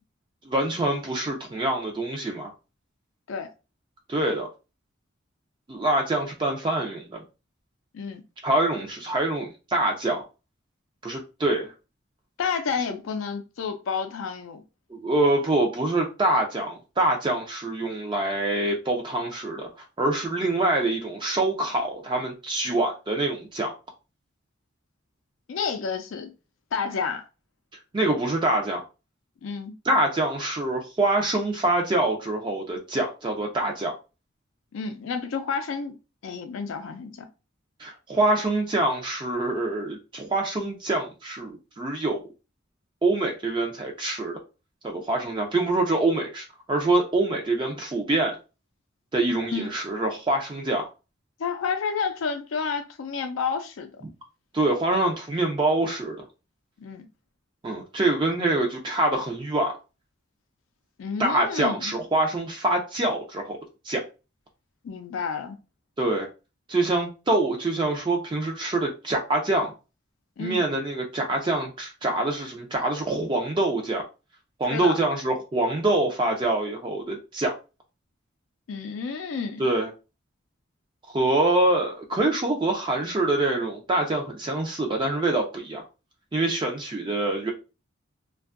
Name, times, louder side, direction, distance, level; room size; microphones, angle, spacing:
voice 1, 0.4-2.5 4.1-4.5 5.7-7.2 8.4-10.3 11.0-11.7 14.9-23.7 27.9-28.8 29.8-33.9 37.8-42.2 43.0-44.4 44.8-48.4 49.1-50.9 54.5-56.2 57.6-59.8 61.2-63.6 63.8-64.0 66.0-66.3 66.7-69.7 70.4-74.0 74.6-77.5 79.6-79.9 81.1-85.8 86.3-87.5, right 2 dB, 25° right, 0.3 m, -25 dB
voice 2, 12.4-14.6 25.5-26.3 26.7-27.2 29.4-29.7 34.7-35.9 36.2-37.3 49.5-49.7 51.4-53.9 56.8-57.1 61.0-61.9 64.8-65.6 70.4-70.6 74.7-75.0 78.7-79.7, left 5 dB, 80° left, 0.4 m, -30 dB
2.5 x 2.2 x 2.4 m
head